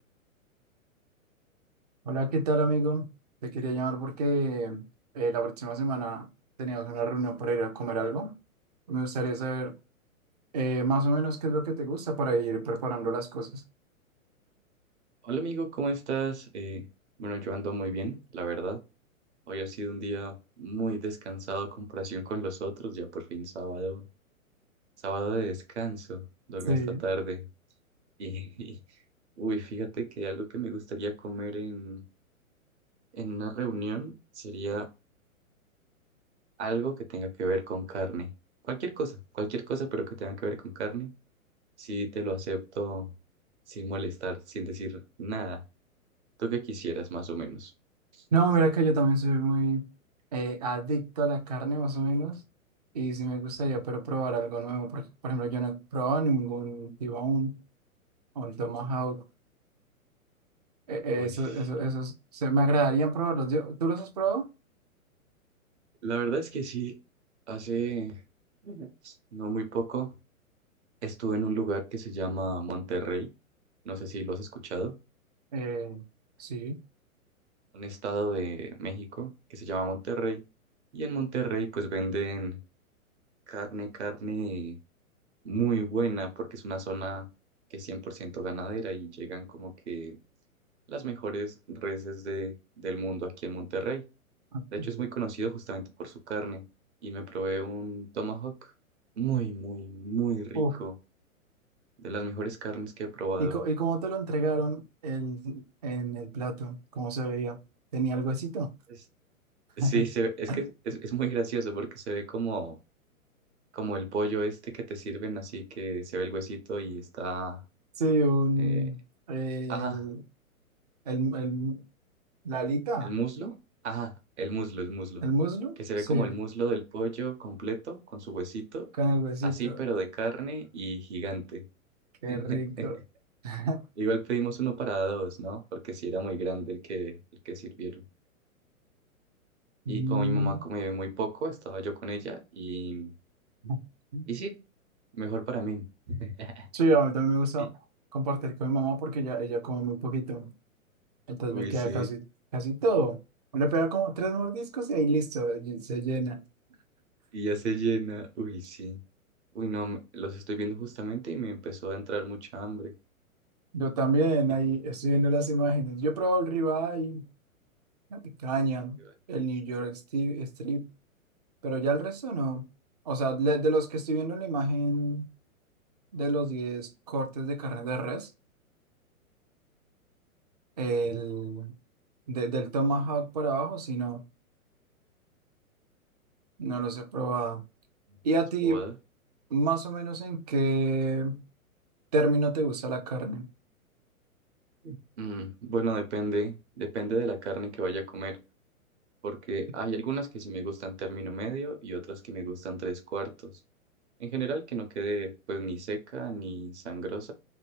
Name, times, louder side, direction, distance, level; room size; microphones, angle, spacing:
voice 1, 2.1-3.1 3.4-4.8 5.1-6.3 6.6-8.3 8.9-9.8 10.5-13.6 26.7-27.0 48.3-49.9 50.3-52.4 52.9-57.6 58.4-59.2 60.9-64.5 75.5-76.0 76.4-76.8 94.5-95.0 100.5-100.8 103.4-107.6 107.9-108.7 109.8-110.0 110.5-110.6 118.0-119.0 119.3-120.2 121.1-121.8 122.4-123.1 125.2-126.3 129.0-129.8 132.2-133.0 133.4-133.8 139.9-140.6 143.6-143.8 144.1-144.3 146.7-147.7 148.1-150.5 151.3-152.2 152.5-153.2 153.5-156.4 163.7-167.3 168.1-169.0 169.3-170.9 171.6-172.7 173.1-175.3 176.1-178.3 180.8-181.7 182.3-184.2 186.6-187.6 188.2-188.8 189.5-191.4 192.1-193.5, right 2 dB, 30° right, 0.4 m, -28 dB
voice 2, 15.2-16.8 17.2-18.8 19.5-24.1 25.0-26.2 26.5-27.4 28.2-28.8 29.4-32.0 33.1-34.9 36.6-38.3 38.7-41.1 41.8-43.1 43.7-45.6 46.4-47.7 48.1-48.2 61.1-61.3 61.8-61.9 66.0-67.0 67.5-68.2 68.6-70.1 71.0-73.3 73.8-74.9 77.7-80.4 80.9-82.6 83.5-84.8 85.4-87.2 87.7-90.2 90.9-94.0 94.7-96.6 97.0-98.7 99.2-100.9 102.0-103.5 109.8-112.8 113.7-117.6 118.6-118.8 119.7-120.0 123.0-123.6 123.8-125.2 125.9-128.9 129.4-131.6 132.3-132.9 134.0-137.2 137.4-138.0 139.9-143.1 144.3-144.6 145.1-146.7 147.6-147.7 151.5-152.1 157.3-159.0 159.5-162.9 188.1-188.2 188.6-188.9 194.8-198.4 199.2-203.5 204.2-207.3, right 3 dB, 50° right, 0.9 m, -33 dB
3.0 x 2.2 x 3.0 m
figure-of-eight pair, 115°, 43 cm